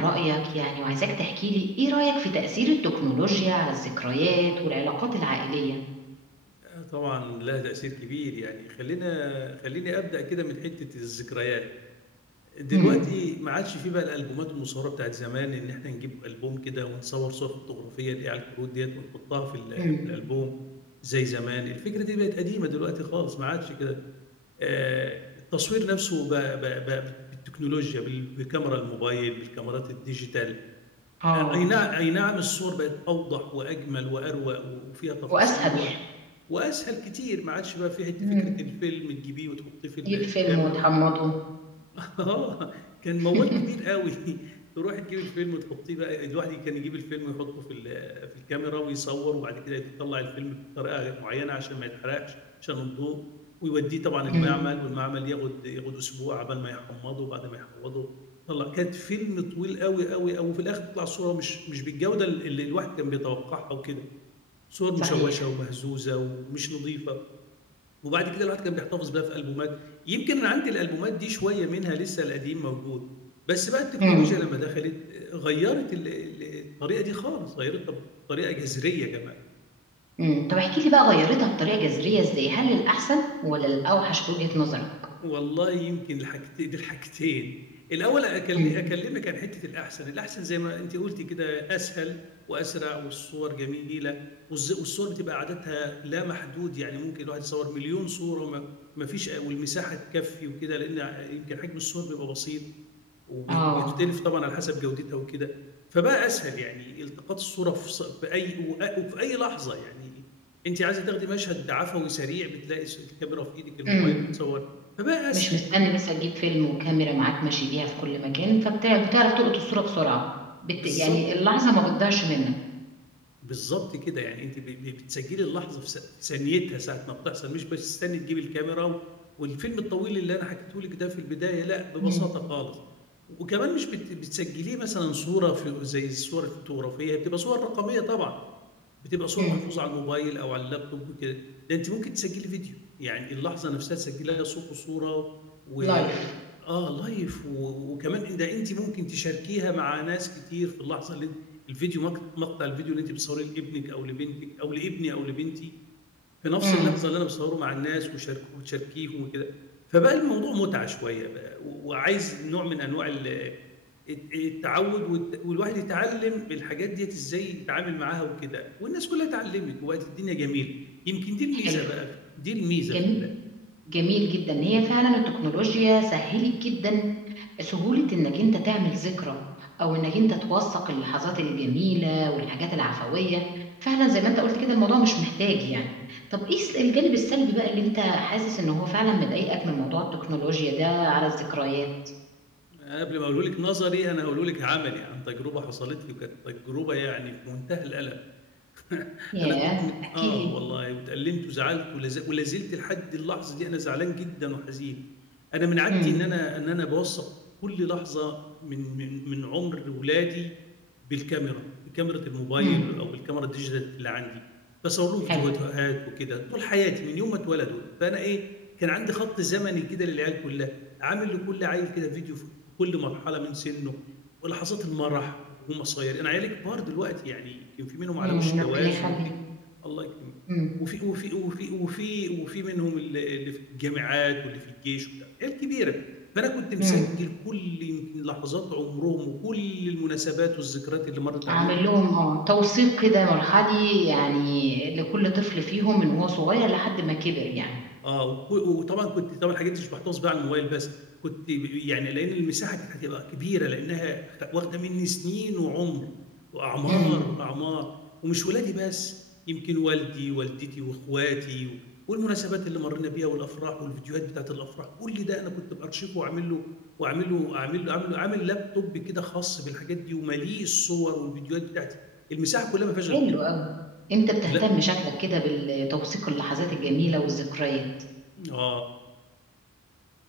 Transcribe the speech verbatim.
رأيك يعني وعايزاك تحكي لي إيه رأيك في تأثير التكنولوجيا على الذكريات والعلاقات العائلية؟ آه طبعًا لها تأثير كبير، يعني خلّينا خلّيني أبدأ كده من حتّة الذكريات. إمم. دلوقتي ما عادش في بقى الألبومات المصوّرة بتاعة زمان، إن إحنا نجيب ألبوم كده ونصوّر صور فوتوغرافية اللي هي على الكروت ديّة ونحطها في ال في إمم. الألبوم زي زمان. الفكرة دي بقت قديمة دلوقتي خالص، ما عادش كده. آآ التصوير نفسه بقى بقى بقى بالتكنولوجيا، بال بكاميرا الموبايل، بالكاميرات الديجيتال. أ أي آه. نع أي نعم الصور بقت أوضح وأجمل وأروق وفيها تفاصيل و وأسهل. وأسهل كتير، ما عادش بقى في حتّة فكرة إمم. الفيلم تجيبيه وتحطيه في ال تجيب فيلم الكاميرا. وتحمّضه. آه، كان موال كبير أوي. تروحي تجيبي الفيلم وتحطيه بقى، الواحد كان يجيب الفيلم ويحطه في ال في الكاميرا ويصوّر، وبعد كده يطلّع الفيلم بطريقة معيّنة عشان ما يتحرقش، عشان الضوء، ويوديه طبعًا إمم. المعمل، والمعمل ياخد ياخد أسبوع عقبال ما يحمّضه، وبعد ما يحمّضه يطلّع. كانت فيلم طويل أوي، أوي، أوي، وفي الآخر تطلع الصورة مش مش بالجودة ال اللي الواحد كان بيتوقعها وكده. صور مشوّشة صحيح. ومهزوزة ومش نضيفة. وبعد كده الواحد كان بيحتفظ بيها في ألبومات. يمكن أنا عندي الألبومات دي شوية منها لسه القديم موجود، بس بقى التكنولوجيا إمم. لمّا دخلت غيّرت ال ال الطريقة دي خالص، غيّرتها بطريقة جذرية كمان. إمم. طب احكِ لي بقى غيّرتها بطريقة جذرية إزاي؟ هل للأحسن والّا للأوحش في وجهة نظرك؟ والله يمكن الحاجت الحاجتين. الأول أكل إمم. أكلمِك عن حتّة الأحسن. الأحسن زي ما أنتِ قُلتِ كده أسهل وأسرع، والصور جميلة، والز والصور بتبقى عددها لا محدود، يعني ممكن الواحد يصوّر مليون صورة، ما ما فيش والمساحة تكفّي وكده، لإن ع يمكن حجم الصور بيبقى بسيط، وبي آه. وبيختلف طبعًا على حسب جودتها وكده. فبقى أسهل يعني التقاط الصورة في ص في أي وأ وفي أي لحظة. يعني أنتِ عايزة تاخدي مشهد عفوي سريع، بتلاقي س الكاميرا في إيدِك، الموبايل إمم. بتصوّر، فبقى مش أسهل. مستني مثلًا تجيب فيلم وكاميرا معاك ماشي بيها في كل مكان، فبت بتعرف تلقط الصورة بسرعة. بت يعني بالضبط. اللحظة ما بتضيعش منّك. بالضبط كده، يعني أنتِ ب ب بتسجّلي اللحظة في ث في ثانيتها ساعة ما بتحصل، مش بتستني تجيبي الكاميرا و والفيلم الطويل اللي أنا حكيته لِك ده في البداية، لأ ببساطة إمم. خالص. وكمان مش بت بتسجّليه مثلًا صورة في زي الصور الفوتوغرافية، بتبقى صور رقمية طبعًا، بتبقى صور إمم. محفوظة على الموبايل أو على اللابتوب وكده. ده أنتِ ممكن تسجّلي فيديو، يعني اللحظة نفسها تسجّليها صوت وصورة و لايف. آه لايف، و وكمان ده أنتِ ممكن تشاركيها مع ناس كتير في اللحظة اللي أنتِ الفيديو مق مقطع الفيديو اللي أنتِ بتصوريه لابنِك أو لبنتِك أو لابني أو لبنتي، في نفس اللحظة اللي إمم. أنا باصوّره مع الناس وشارك وتشاركيهم وكده. فبقى الموضوع متعة شوية بقى، و وعايز نوع من أنواع ال الت التعوّد، والت والواحد يتعلّم الحاجات ديّة إزاي يتعامل معاها وكده، والناس كلّها اتعلّمت وبقت الدنيا جميلة. يمكن دي الميزة حلو. بقى، دي الميزة في ال جميل. جميل جدًا. هي فعلًا التكنولوجيا سهّلت جدًا سهولة إنّك أنت تعمل ذكرى، أو إنّك أنت توثّق اللحظات الجميلة والحاجات العفوية. فعلًا زي ما أنت قُلت كده الموضوع مش محتاج يعني. طب إيه الس الجانب السلبي بقى اللي أنت حاسس إن هو فعلًا مضايقك من موضوع التكنولوجيا ده على الذكريات؟ قبل ما أقوله لِك نظري، أنا هاقوله لِك عملي عن تجربة حصلت لي، وكانت تجربة يعني في منتهى الألم. أنا كنت ياه! م احكِ آه لي. والله، واتألمت وزعلت ولا ولا زلت لحد اللحظة دي أنا زعلان جدًا وحزين. أنا من عادتي إن إمم. أنا إن أنا باوثّق كل لحظة من من من عُمر ولادي بالكاميرا، بكاميرا الموبايل أو إمم. بالكاميرا الديجيتال اللي عندي. باصوّر لهم حلو. فيديوهات وكده طول حياتي من يوم ما اتولدوا. فأنا إيه، كان عندي خط زمني كده للعيال كلّها، عامل لكل عيّل كده فيديو في كل مرحلة من سِنّه، ولحظات المرح وهُم صغيرين. أنا عيالي كبار دلوقتي، يعني يمكن في منهم على وش إمم. ربنا جواز، وفي يخلّيك. الله يكرمك. إمم. وفي وفي وفي وفي وفي منهم ال اللي في الجامعات واللي في الجيش وبتاع، عيال كبيرة. فأنا كنت مسجّل إمم. كل يمكن لحظات عمرهم وكل المناسبات والذكريات اللي مرّت عامل عليهم. لهم آه، توثيق كده مرحلي يعني لكل طفل فيهم من وهو صغير لحد ما كبر يعني. آه، وك وطبعًا كنت طبعًا الحاجات دي مش باحتفظ بيها على الموبايل بس، كنت ب يعني لإن المساحة كانت هتبقى كبيرة، لإنها خ واخدة منّي سنين وعُمر وأعمار إمم. وأعمار. ومش ولادي بس، يمكن والدي، والدتي، واخواتي، والمناسبات اللي مرّينا بيها والأفراح والفيديوهات بتاعة الأفراح، كل ده أنا كنت بأرشفه وأعمل له وأعمل له أعمل له أعمل له عامل لابتوب كده خاص بالحاجات دي، وماليه الصور والفيديوهات بتاعتي. المساحة كلّها ما فيهاش غير حلو كده. أوي. أنت لأ بتهتم شكلك كده بال توثيق اللحظات الجميلة والذكريات. آه.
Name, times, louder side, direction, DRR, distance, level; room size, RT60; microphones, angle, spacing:
voice 1, 0.0-5.8 12.7-13.0 19.8-20.1 31.2-31.6 35.3-36.0 38.2-38.5 40.0-41.3 43.3-43.6 54.3-54.5 65.0-65.3 74.0-74.3 80.2-84.8 88.5-88.7 103.5-103.9 113.8-114.2 115.3-120.2 120.6-122.5 132.0-132.3 139.4-139.6 145.8-146.3 156.6-156.9 171.6-171.9 172.9-173.1 173.9-177.0 177.4-183.4 183.8-191.9 199.3-199.8 200.2-200.5 205.9-206.2 212.6-212.8 215.3-215.4 228.2-229.3 230.5-230.7 236.8-237.0 241.5-247.8 256.9-257.2 273.1-273.7 274.1-277.8, right 1 dB, 35° right, 3 dB, 1.0 m, -24 dB
voice 2, 6.6-11.7 12.5-20.5 21.0-24.0 24.6-25.2 25.5-27.1 27.5-30.5 31.3-35.2 35.6-35.9 36.5-39.6 39.8-40.8 41.9-52.2 52.6-53.2 53.6-58.1 58.5-64.0 64.7-67.2 68.0-69.7 70.1-73.0 73.5-78.0 78.3-79.4 85.2-87.5 87.9-92.2 92.5-94.2 94.5-98.6 99.0-102.6 103.3-105.5 105.9-110.2 110.6-114.6 115.0-115.6 120.7-121.2 123.4-129.0 129.4-132.7 133.3-138.3 139.0-141.4 141.7-142.7 143.0-145.2 145.7-146.3 146.6-151.3 151.7-155.7 156.4-159.5 159.9-163.5 164.1-170.7 171.1-172.1 172.4-173.3 192.8-198.2 198.9-205.0 205.5-207.2 207.6-208.4 208.6-210.5 211.0-211.6 211.9-214.4 214.8-218.4 218.8-220.7 221.0-222.4 222.8-223.9 224.4-229.2 229.8-230.3 230.8-235.1 235.4-235.9 236.3-241.8 248.0-250.9 251.2-256.1 256.5-257.9 258.2-259.1 259.5-261.8 262.1-266.6 267.0-271.9 272.3-273.2 274.4-274.6 278.4-278.8, left 3 dB, 55° left, 9 dB, 0.5 m, -29 dB
13.0 x 5.5 x 4.4 m, 1.1 s
head